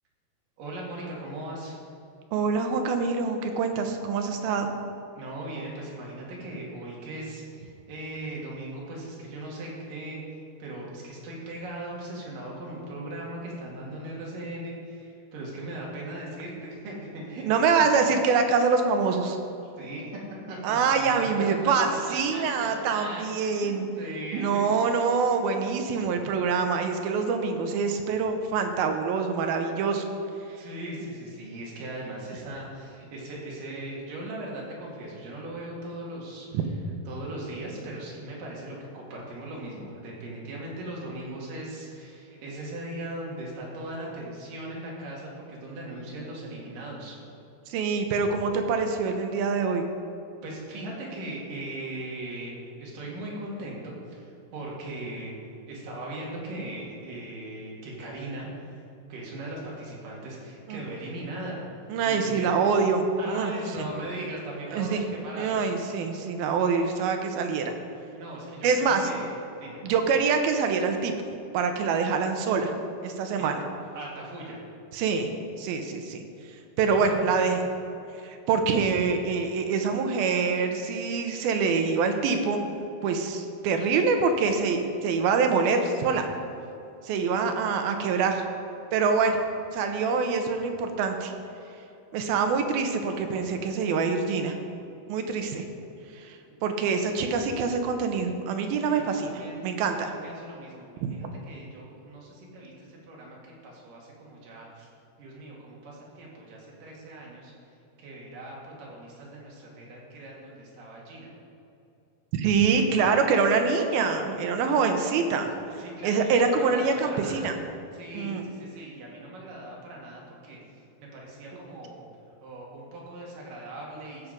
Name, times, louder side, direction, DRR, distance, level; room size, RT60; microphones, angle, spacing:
voice 1, 0.6-1.8 5.1-18.0 19.8-23.2 23.5-23.7 24.0-24.6 24.9-25.0 30.3-36.7 37.1-47.2 50.4-55.3 55.7-58.8 59.1-61.6 62.1-62.6 63.2-65.8 68.1-69.3 69.6-69.8 73.4-73.5 73.9-74.6 76.9-77.5 96.4-96.6 98.9-104.9 105.2-111.3 112.7-112.8 115.8-117.5 117.9-122.1 122.4-124.3, right 1 dB, 65° right, -3 dB, 3.5 m, -39 dB
voice 2, 2.3-4.7 17.5-19.4 20.6-23.9 24.3-30.0 36.5-36.6 47.7-49.8 60.7-60.8 61.9-63.5 64.7-65.0 65.4-67.7 68.6-69.0 69.8-71.1 71.5-72.7 73.0-73.6 74.9-75.3 75.6-76.2 76.8-77.6 78.2-82.6 83.0-86.3 87.0-88.4 88.9-89.4 89.7-91.3 92.1-94.6 95.1-95.6 96.1-99.3 99.6-100.1 101.0-101.1 112.3-115.5 115.7-117.5 118.1-118.4, right 5 dB, 80° right, 5 dB, 2.6 m, -25 dB
15.0 x 6.0 x 5.1 m, 2.7 s
omnidirectional pair, 4.5 m